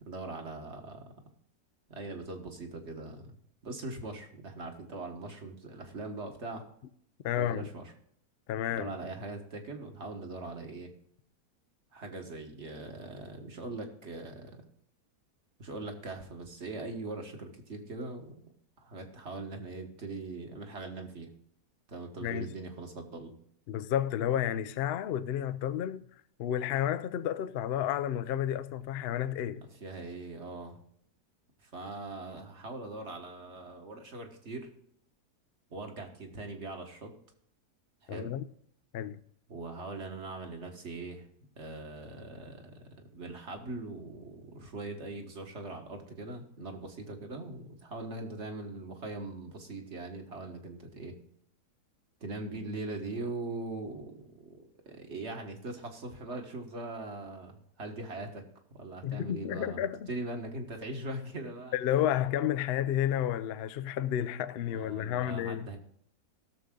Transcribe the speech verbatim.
ندور على اي نباتات بسيطة كده، بس مش مشروم. احنا عارفين طبعا المشروم الافلام بقى بتاع، ما اه. بلاش مشروم. ندور تمام. على اي حاجة تتاكل، ونحاول ندور على ايه، حاجة زي آه، مش اقول لك آه، مش اقول لك كهف، بس ايه، اي ورق شجر كتير كده، وحاجات تحاول ان احنا ايه نبتدي نعمل حاجة ننام فيها. طب انت بتقول يعني الدنيا خلاص هتضل. بالظبط، اللي هو يعني ساعة والدنيا هتضلم، والحيوانات هتبدأ تطلع. الله أعلم الغابة دي أصلا فيها حيوانات إيه. فيها ايه اه. فحاول ادور على ورق شجر كتير، وارجع تي- تاني بيه على الشط. حلو. تمام. حلو. واحاول ان انا اعمل لنفسي ايه آه بالحبل وشوية اي جذوع شجر على الارض كده، نار بسيطة كده، وتحاول انك انت تعمل مخيم بسيط يعني، تحاول انك انت ت- ايه تنام بيه الليلة دي، و يعني تصحى الصبح بقى تشوف بقى هل دي حياتك ولا هتعمل ايه بقى، تبتدي بقى انك انت تعيش بقى كده بقى. اللي هو هكمل حياتي هنا، ولا هشوف حد يلحقني، اه ولا هعمل ولا حد إيه.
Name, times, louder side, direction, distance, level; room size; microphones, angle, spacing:
voice 1, 0.0-1.0 1.9-3.3 3.6-6.6 7.4-7.9 8.7-10.9 11.9-14.5 15.6-18.3 18.8-21.3 21.9-23.3 29.8-30.8 31.6-34.7 35.7-37.1 38.0-38.3 39.5-41.3 41.6-51.1 52.2-58.4 58.7-59.8 60.1-61.7 64.5-65.8, right 2 dB, 45° right, 1.7 m, -41 dB
voice 2, 7.2-7.7 8.5-8.9 22.2-22.5 23.7-26.1 26.4-29.6 38.1-38.5 38.9-39.2 59.0-60.1 61.7-65.7, left 10 dB, 75° left, 0.5 m, -31 dB
16.5 x 6.9 x 3.8 m
omnidirectional pair, 1.7 m